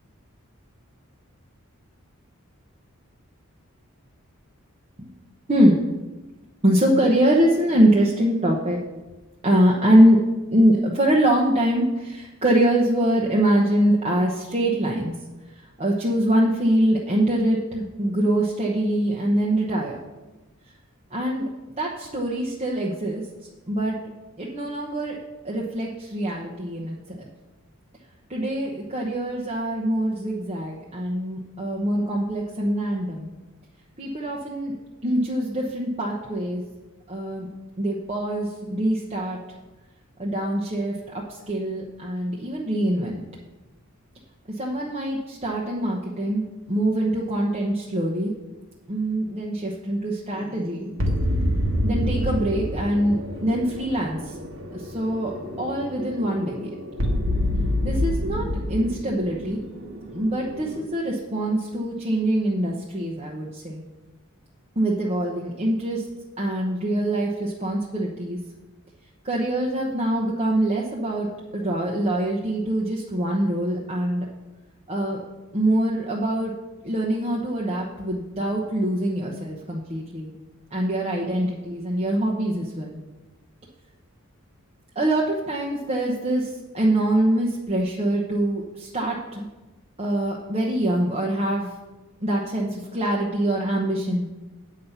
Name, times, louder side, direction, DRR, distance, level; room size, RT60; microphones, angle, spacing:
voice 1, 5.5-5.8 6.6-8.8 9.4-10.2 10.5-15.2 15.5-20.0 21.1-21.5 21.8-23.2 23.7-24.0 24.4-25.2 25.4-27.3 28.3-33.3 34.0-34.8 35.0-36.6 37.1-37.5 37.8-39.4 40.2-43.2 44.6-48.3 48.9-50.9 51.8-54.4 54.7-56.7 57.8-59.6 60.1-63.8 64.8-66.0 66.4-68.4 69.2-71.3 71.5-74.3 74.9-75.2 75.5-76.5 76.8-80.3 80.7-83.0 84.9-89.5 90.0-91.7 92.2-94.3, right 1 dB, 30° right, -3 dB, 0.9 m, -24 dB
sound 1, 50.3-60.8, left 1 dB, 60° right, 1.5 m, -28 dB
8.5 x 5.7 x 8.0 m, 1.2 s
head